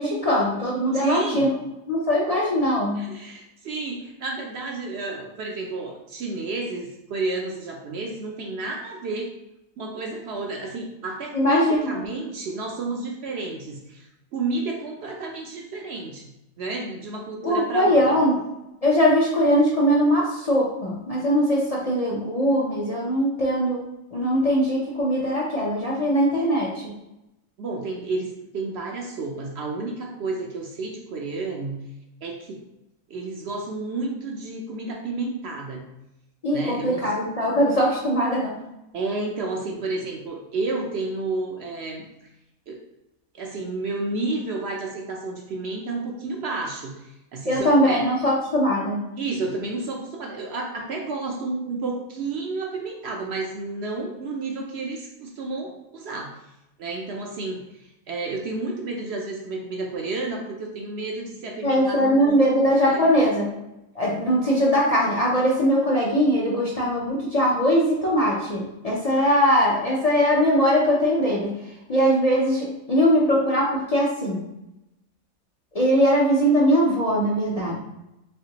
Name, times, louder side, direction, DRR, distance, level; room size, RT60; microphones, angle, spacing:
voice 1, 0.0-1.5 1.9-3.0 11.3-11.9 17.4-18.3 18.8-23.8 24.1-26.7 36.4-38.5 47.5-49.0 61.6-63.5 64.0-71.5 71.9-74.4 75.7-77.8, equal, 50° left, -5 dB, 0.4 m, -21 dB
voice 2, 0.9-1.5 2.9-9.3 9.8-16.3 16.6-18.1 27.6-31.8 32.2-32.6 33.1-35.8 36.5-37.1 38.9-42.1 42.7-42.8 43.3-48.0 49.2-56.4 56.8-62.4 62.9-63.0, right 3 dB, 65° right, 0 dB, 0.7 m, -31 dB
3.6 x 3.3 x 2.8 m, 0.89 s
omnidirectional pair, 1.4 m